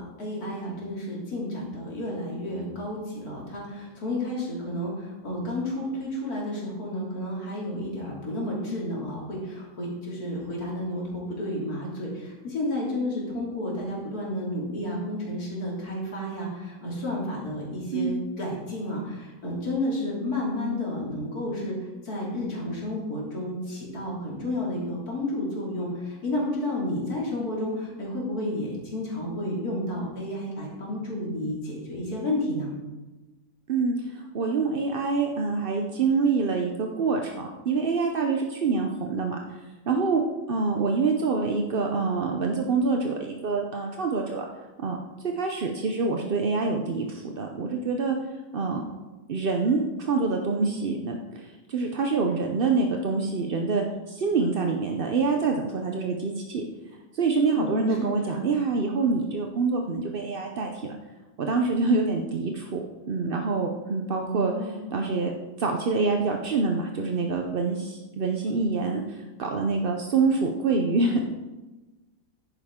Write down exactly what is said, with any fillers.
A I 啊，真的是进展得越来越高级了。它从一开始可能，呃，刚出推出来的时候呢，可能还有一点儿不那么智能啊，会会就是回答得牛头不对马嘴。那现在真的是通过大家不断的努力啊，工程师的开发呀，啊，算法的一些嗯。改进啊，呃，真的是慢慢地能够是在日常生活中起到很重要的一个帮助作用。诶，那不知道你在生活中，哎，会不会也经常会用到 A I 来帮助你解决一些问题呢？嗯，我用 A I，呃，还经历了一个过程。因为 A I 大约是去年红的嘛，然后，呃，我因为作为一个，呃，文字工作者，一个，呃，创作者，呃，最开始其实我是对 A I 有抵触的。我是觉得，呃，人创作的东西，那就是它是有人的那个东西，人的心灵在里面的，A I 再怎么说它就是个机器。所以身边好多人都跟我讲：“哎呀，以后你这个工作可能就被 A I 代替了。”我当时就有点抵触，嗯，然后，嗯，包括当时也早期的 A I 比较稚嫩嘛，就是那个文心文心一言搞的那个松鼠桂鱼。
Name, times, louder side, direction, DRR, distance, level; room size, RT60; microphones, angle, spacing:
voice 1, 0.0-21.7 22.0-32.7 57.6-58.5 64.2-64.9, left 1 dB, 60° left, -4 dB, 3.3 m, -31 dB
voice 2, 33.7-39.4 39.9-40.2 40.5-44.5 44.8-45.0 45.2-48.2 48.5-48.8 49.3-56.6 57.1-60.9 61.4-65.3 65.6-71.2, right 4 dB, 50° right, 3 dB, 0.6 m, -26 dB
10.5 x 9.1 x 3.7 m, 1.1 s
omnidirectional pair, 1.8 m